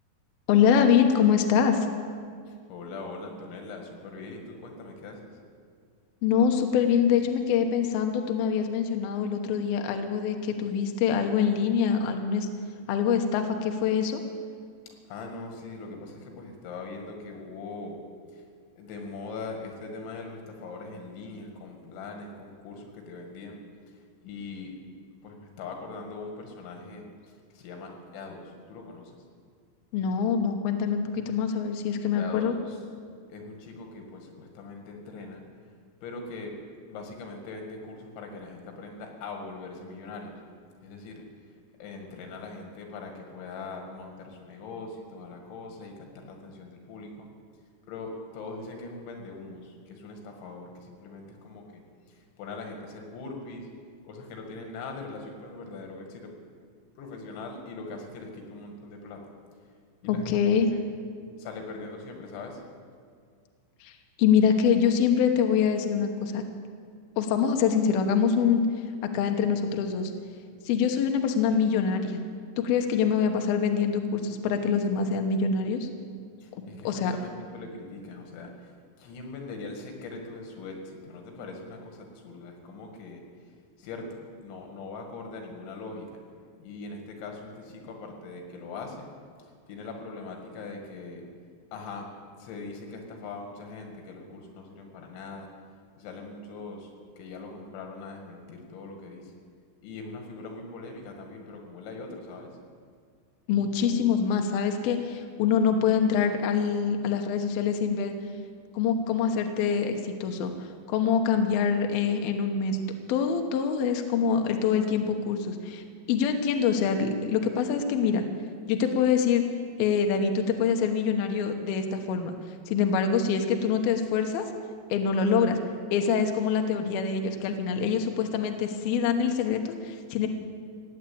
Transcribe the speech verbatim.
Hola David, ¿cómo estás? Hola, hola Antonella, súper bien. ¿Y tú cuéntame qué haces? No, súper bien. De hecho, me quedé pensando, tú me habías mencionado el otro día algo de que tuviste algo en línea, algún es- algo de estafa. ¿Qué fue eso? Ah, no, sí, lo que pasa es que pues estaba viendo que hubo de moda este tema de los estafadores en líneas, con planes, con cursos que te vendían. Y pues me estaba acordando de un personaje que se llama Yados. ¿Tú lo conoces? No, no, cuéntame un poquito más a ver si es que me acuerdo. Yados es un chico que pues supuestamente entrena, pero que básicamente vende cursos para que la gente aprenda a volverse millonarios. Es decir, entrena a la gente para que pueda montar su negocio y toda la cosa y captar la atención del público. Pero todos dicen que es un vendehumos, que es un estafador, que simplemente es como que pone a la gente a hacer burpees, cosas que no tienen nada de relación con el verdadero éxito profesional y lo que hace es que les quita un montón de plata. Y la Ok. gente como que sale perdiendo siempre, ¿sabes? Y mira que yo siempre te voy a decir una cosa. Os vamos a ser sinceros, hagamos un acá entre nosotros dos. Si yo soy una persona millonaria, ¿tú crees que yo me voy a pasar vendiendo cursos para que los demás sean millonarios? O, Es que o eso sea, también muchos le critican, o sea, ¿quién vendería el secreto de su éxito? ¿No te parece una cosa absurda? Es como que, cierto, no, no va acorde a ninguna lógica. Y en este caso, este chico, aparte de que lo hace, tiene la problemática de que, ajá, se dice que ha estafado a mucha gente, que los cursos no sirven para nada. Salen muchos que ya lo compraron a desmentir todo lo que dice. Y es una figura muy polémica también, pero como él hay otros, ¿sabes? muchísimos más. Sabes que uno no puede entrar al- a las redes sociales sin ver cómo, cómo hacerte exitoso, cómo cambiar eh, en un mes. To- Todo, todo es como el- todo el tiempo cursos. Y yo entiendo, o sea, l- lo que pasa es que, mira, yo te puedo decir, eh, David, tú te puedes hacer millonario de esta forma. Sin embargo, si es que tú no te esfuerzas, eh, no lo logras. Esa es como la teoría de ellos, que al final ellos supuestamente sí dan el secreto.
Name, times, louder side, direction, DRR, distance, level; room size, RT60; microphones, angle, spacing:
voice 1, 0.5-1.9 6.2-12.5 12.9-14.2 29.9-32.5 60.1-60.7 63.8-63.9 64.2-66.4 67.2-68.6 69.1-70.1 70.7-72.2 72.6-75.9 76.8-77.1 103.5-108.1 108.7-112.8 113.1-115.8 116.1-118.2 118.7-119.4 119.8-122.3 122.7-124.5 124.9-125.6 125.9-130.3, left 7 dB, 70° left, 5 dB, 2.6 m, -25 dB
voice 2, 2.5-5.4 14.9-18.0 18.3-18.4 18.8-23.6 23.9-24.8 25.2-29.2 32.1-32.8 33.3-35.4 36.0-36.6 36.9-40.3 40.8-41.2 41.8-47.3 47.9-51.8 52.1-53.7 54.0-56.3 57.0-59.2 60.0-60.8 61.4-62.6 76.4-83.2 83.8-86.2 86.6-89.1 89.4-91.2 91.7-92.1 92.4-95.5 96.0-99.4 99.8-102.5, left 3 dB, 90° left, 3 dB, 4.3 m, -41 dB
17.0 x 9.2 x 8.6 m, 2.1 s
omnidirectional pair, 5.2 m